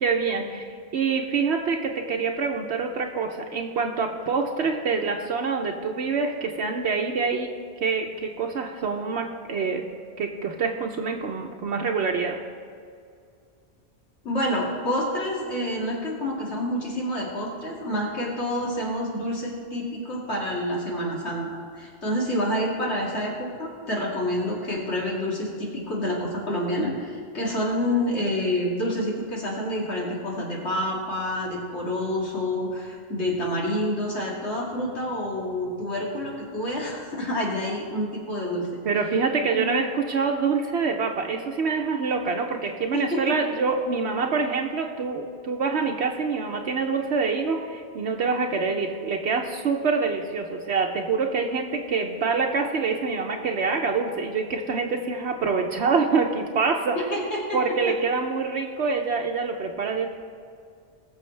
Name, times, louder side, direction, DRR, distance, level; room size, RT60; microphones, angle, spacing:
voice 1, 0.0-7.5 7.8-9.8 10.2-12.4 38.9-57.0 57.5-60.1, right 4 dB, 70° right, 2 dB, 1.0 m, -26 dB
voice 2, 14.2-38.7 39.5-39.7 42.9-43.4 57.0-57.6 57.9-58.0, left 1 dB, 70° left, -4 dB, 2.7 m, -28 dB
20.5 x 6.9 x 3.3 m, 2.3 s
omnidirectional pair, 1.2 m